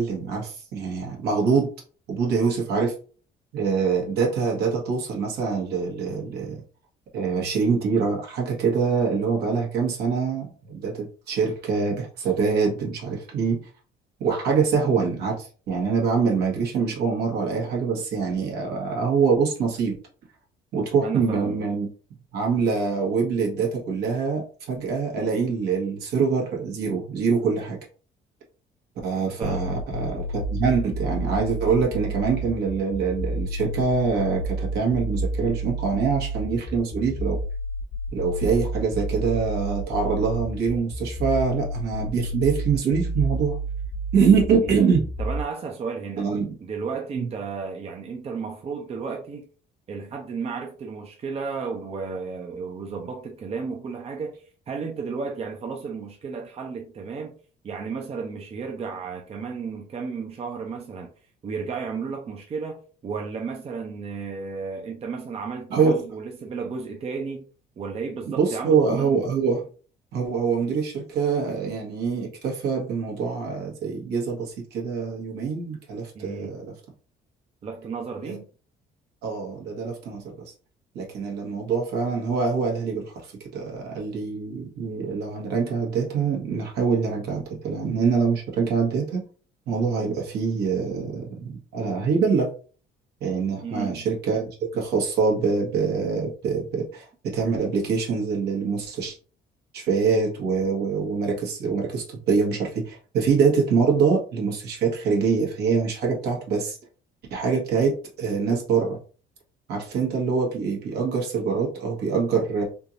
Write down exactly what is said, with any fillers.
عارف يعني مخضوض خضوض يا يوسف، عارف. آه، داتا داتا توصل مثلا ل ل ل آه، عشرين تيرة حاجة كده، اللي هو بقالها كام سنة داتا شركة بحسابات مش عارف ايه، وحاجة سهوا، عارف يعني. أنا بعمل مايجريشن مش أول مرة ولا أي حاجة، بس يعني آه، هو بص نصيب. وتروح انا م- فاهم. م- عاملة ويب للداتا كلها، فجأة ألاقي ال- السيرفر زيرو زيرو كل حاجة. ف ف فاهمك. فاتمنت يعني. عايز أقول لك إن كمان كان ال- ال- ال- الشركة كانت هتعمل مذكرة لشؤون قانونية عشان يخلي مسؤوليته لو لو في أي حاجة زي كده تعرض لها مدير المستشفى. لا، أنا بيخ- بيخلي مسؤوليته في الموضوع. طب انا هسأل سؤال هنا آه، دلوقتي. انت يعني انت المفروض دلوقتي لحد ما عرفت المشكلة و- وظبطت الكلام وكل حاجة، هل انت دلوقتي يعني خلاص المشكلة اتحلت تمام؟ يعني مثلا مش يرجع كمان كام شهر مثلا ويرجعوا يعملوا لك مشكلة، ولا مثلا آه، انت مثلا عملت هو جزء ولسه بلا جزء تاني، ولا ايه بالظبط يا بص عم؟ هو هو طمني. هو هو هو مدير الشركة يعني إيه، اكتفى بالموضوع زي جزء بسيط كده، يومين كلفت امم لفت. لفت النظر دي. اه، ده ده لفت نظر بس. لكن الموضوع فعلا هو هو قالها لي بالحرف كده. قال لي لو هنرجع الداتا نحاول نرجع الداتا، لأن هنا لو مش هنرجع الداتا الموضوع هيبقى فيه آه، آه، هيبلغ. لأن احنا امم شركة شركة خاصة ب ب ب ب بتعمل ابلكيشنز للمستشفيات و- و- ومراكز ومراكز طبية ومش عارف ايه. ففي داتا مرضى لمستشفيات خارجية، فهي مش حاجة بتاعته بس، دي حاجة بتاعت آه، ناس بره. عارف انت اللي هو بي- بيأجر سيرفرات او بيأجر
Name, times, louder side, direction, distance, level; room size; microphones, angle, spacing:
voice 1, 0.0-1.7 2.1-2.9 3.5-6.6 7.1-13.6 14.2-20.0 20.7-21.9 22.3-27.8 29.0-37.4 38.1-43.6 44.1-45.1 46.2-46.5 47.1-47.3 65.7-66.0 68.2-69.6 70.1-76.7 78.2-78.4 79.2-80.2 80.9-83.0 83.5-89.2 89.7-92.5 93.2-94.4 94.7-99.1 99.7-106.8 107.3-109.0 109.7-112.6, right 5 dB, 75° right, 1.4 m, -24 dB
voice 2, 21.0-21.6 29.4-29.8 44.6-44.9 45.2-46.3 46.6-49.5 49.9-54.3 54.7-57.4 57.6-61.1 61.4-67.4 67.8-69.2 76.1-76.6 77.6-78.4 93.6-94.1, right 5 dB, 35° right, 0.6 m, -33 dB
sound 1, 29.4-45.4, right 1 dB, 45° left, 0.9 m, -30 dB
3.5 x 2.9 x 2.5 m
cardioid pair, 110°, 17 cm